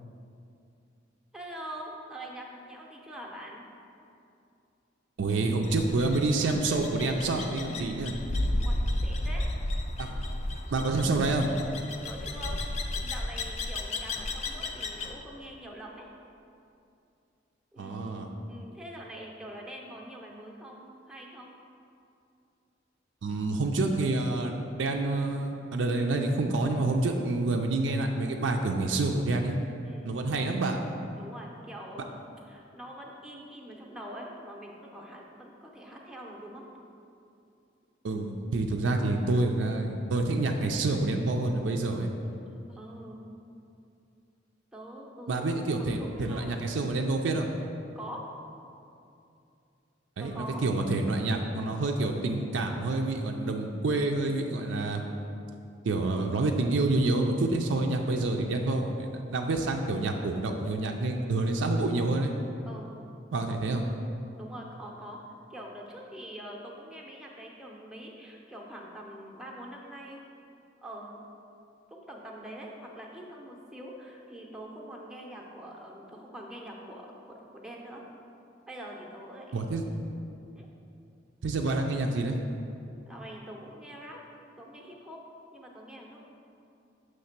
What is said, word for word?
Hello, dạo này nhạc nhẽo gì chưa hả bạn? Ui, hôm trước vừa mới đi xem show của em xong đi gì nữa. Uầy, xịn thế. À, bạn có xem show đấy không? Có chưa? Dạo này kiểu nhạc ở trong nước thì cũng không nghe nhiều lắm ấy. À, Ừ, thế dạo này kiểu là Đen có nhiều bài mới không? Hay không? ừm, hôm trước thì uh, Đen uh, đợt này đây thì không có, nhưng mà hôm trước vừa mới đi nghe lại mấy cái bài kiểu ngày xưa của Đen ấy. Ừ, Nó vẫn hay lắm bạn. đúng rồi, kiểu Bạn nó vẫn in in vào trong đầu ấy, mà mình vẫn có hát, vẫn có thể hát theo được đúng không? ừ thì thực ra thì tôi là tôi thích nhạc ngày xưa của Đen Vâu hơn là bây giờ ấy. Ờ, tớ, ừ, Bạn biết cái kiểu thể thể loại nhạc ngày xưa của Đen Vâu viết không? có, tớ Đấy, nó cái kiểu mà có. thể loại nhạc mà nó hơi kiểu tình cảm, hơi bị gọi là đồng quê, hơi bị gọi là kiểu ờ, nói về tình yêu nhiều nhiều một chút ấy, so với nhạc bây giờ thì Đen Vâu đang viết sang kiểu nhạc cổ động, nhiều nhạc nên hướng đến xã hội nhiều hơn đấy. Ờ, Bạn có thể thấy không? đúng rồi, có có. Kiểu đợt trước thì ờ, tôi cũng nghe mấy nhạc đấy kiểu mấy kiểu khoảng tầm ba bốn năm nay. Ờ, cũng tầm tầm đấy đấy, hoặc là ít hơn một xíu thì tớ không còn nghe nhạc của tớ không còn nghe nhạc của của của Đen nữa. Bây giờ thì tớ lại Ủa, thế, ừ, thế giờ bạn đang nghe nhạc gì đấy? dạo này tớ cũng nghe rap, tớ cũng nghe hip hop, nhưng mà tớ nghe ở nước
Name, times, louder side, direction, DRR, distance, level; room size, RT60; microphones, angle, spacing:
voice 1, 1.3-3.6 8.6-9.5 12.1-12.6 12.9-16.1 17.7-20.8 21.1-21.5 29.8-30.2 31.2-32.2 32.5-36.6 42.7-43.2 44.7-46.6 47.9-48.3 50.2-50.9 58.0-58.3 62.7-62.9 64.3-65.2 65.5-70.2 70.8-71.2 71.9-78.0 78.7-79.9 80.5-80.7 83.1-84.2 84.6-85.2 85.5-86.3, right 1 dB, 5° right, -2 dB, 0.6 m, -44 dB
voice 2, 5.2-8.2 10.0-10.1 10.7-11.5 17.8-18.3 23.2-29.6 30.0-30.8 38.0-42.1 45.3-47.5 50.2-55.0 55.8-62.3 63.3-63.8 79.5-79.8 81.4-82.4, right 2 dB, 85° right, 2 dB, 0.4 m, -28 dB
sound 1, 5.6-15.1, left 1 dB, 40° left, 0.4 m, -33 dB
6.4 x 3.2 x 5.8 m, 2.6 s
head